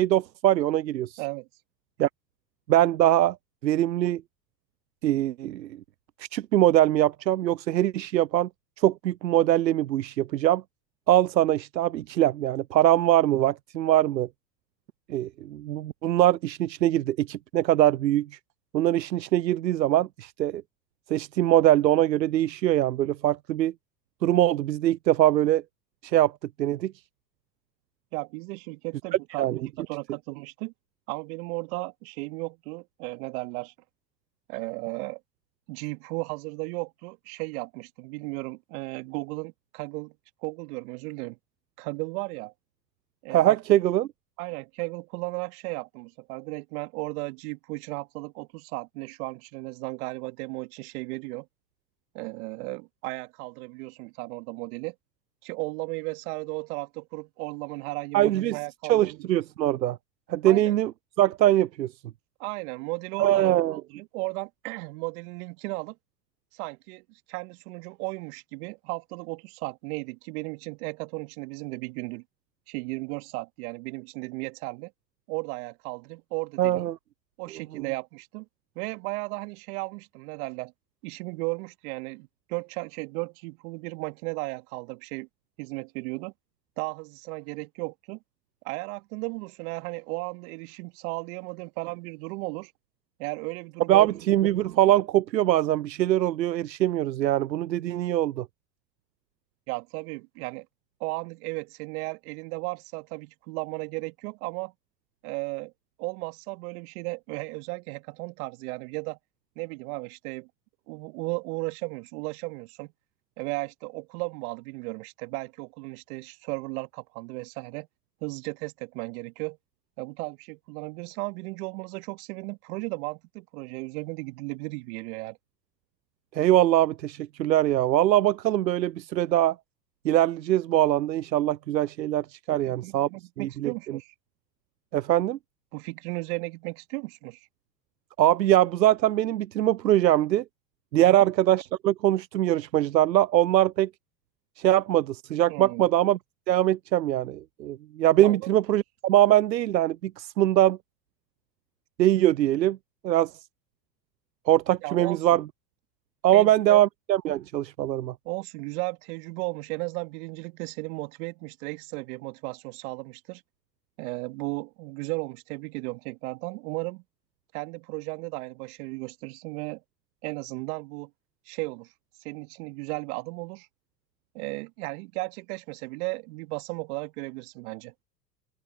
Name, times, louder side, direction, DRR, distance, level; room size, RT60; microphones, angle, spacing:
voice 1, 0.0-1.2 2.0-2.1 2.7-3.4 3.6-4.2 5.0-5.8 6.2-8.5 8.8-10.6 11.1-14.3 15.1-18.3 18.7-20.6 21.1-23.7 24.2-25.6 26.0-26.3 26.6-26.9 29.4-29.6 43.3-44.1 58.1-58.6 58.9-60.0 60.3-60.9 61.2-61.9 63.2-63.8 76.6-77.0 77.7-77.9 93.9-98.5 126.3-129.6 130.0-133.1 133.4-134.0 134.9-135.4 138.2-140.4 140.9-143.9 144.6-146.2 146.5-150.8 152.0-152.8 153.0-153.3 154.5-155.4 156.2-158.1, right 13 dB, 90° right, 0.6 m, -22 dB
voice 2, 1.2-1.5 28.1-30.7 31.1-33.7 34.5-35.2 35.7-40.1 40.4-41.4 41.8-42.5 43.2-43.6 44.4-51.5 52.1-54.9 55.4-59.3 60.4-60.8 62.4-66.0 66.5-72.2 72.7-74.9 75.3-76.9 77.4-78.5 78.8-80.7 81.0-85.3 85.6-86.3 86.8-88.2 88.6-92.7 93.2-94.1 99.7-100.7 101.0-104.7 105.2-105.7 106.0-109.2 109.6-110.5 110.9-112.9 113.4-117.9 118.2-119.6 120.0-125.4 132.5-134.1 135.7-137.5 141.0-141.2 145.5-145.9 148.2-148.5 154.8-155.2 156.3-156.8 158.2-163.4 164.0-167.0 167.5-169.8 170.2-171.1 171.5-171.9 172.2-173.7 174.3-177.9, right 26 dB, 60° right, 2.6 m, -35 dB
open air
hypercardioid pair, 85°, 49 cm